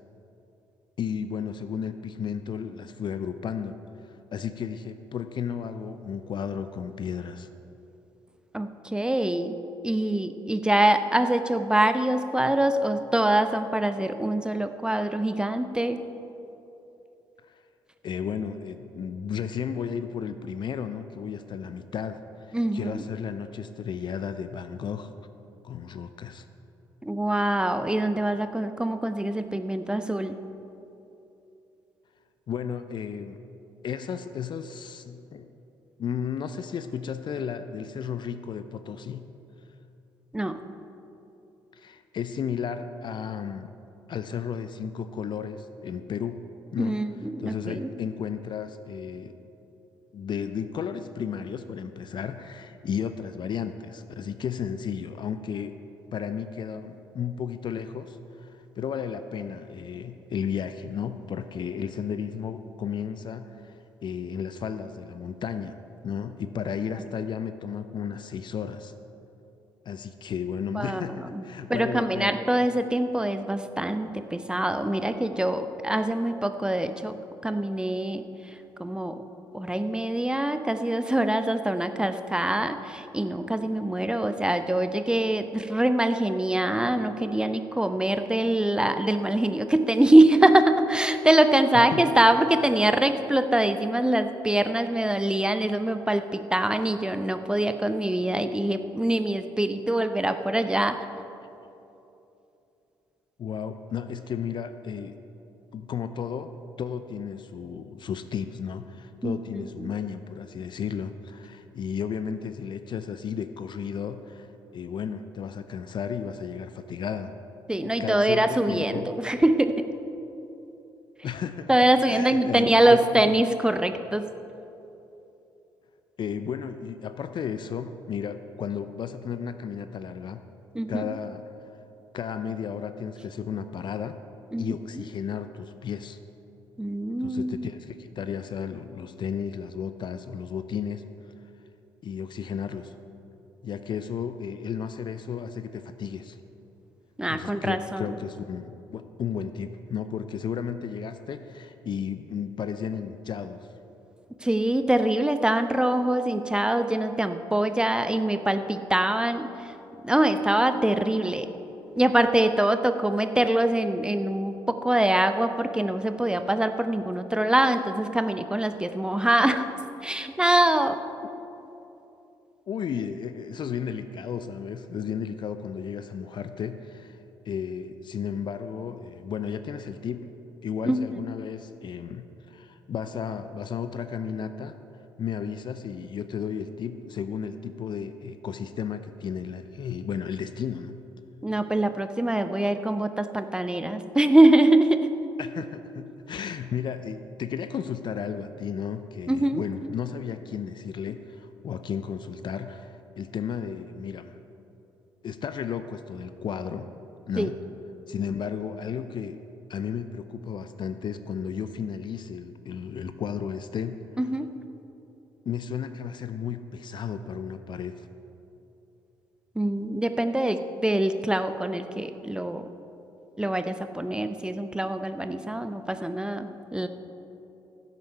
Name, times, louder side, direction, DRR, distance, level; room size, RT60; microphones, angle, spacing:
voice 1, 1.0-3.8 4.3-7.5 17.5-17.6 18.0-22.2 22.5-25.1 25.6-26.4 32.5-33.4 33.8-35.5 36.0-39.3 41.7-43.7 44.1-46.4 46.7-47.0 47.4-49.4 50.1-55.8 56.1-68.9 69.9-72.4 91.7-92.2 103.4-105.2 105.7-114.5 114.7-117.3 117.8-119.1 121.2-121.7 122.1-123.4 126.2-130.5 130.9-131.4 132.1-134.2 134.6-136.2 137.2-141.0 142.0-142.9 143.6-146.4 147.3-153.7 171.2-171.3 172.7-177.2 177.5-180.3 180.6-184.8 185.2-191.0 195.4-204.3 205.2-206.9 207.3-207.6 208.1-209.4 209.7-214.1 215.5-218.1, left 7 dB, 45° left, 11 dB, 0.6 m, -33 dB
voice 2, 8.5-9.6 9.8-16.0 22.5-23.0 27.0-30.4 40.3-40.6 46.8-47.9 70.7-71.0 71.3-71.4 71.7-77.1 77.4-78.2 78.8-79.2 79.5-101.0 109.2-109.9 117.7-119.9 121.7-124.3 130.7-131.1 134.5-135.0 136.8-137.7 147.2-148.1 154.4-159.7 160.0-161.5 162.0-169.7 170.0-171.0 180.8-181.4 191.4-195.1 199.3-199.6 207.4-207.5 214.2-214.6 219.6-222.7 223.4-226.9, right 1 dB, 10° right, 9 dB, 0.7 m, -24 dB
15.0 x 8.3 x 5.4 m, 2.9 s
figure-of-eight pair, 45°, 11 cm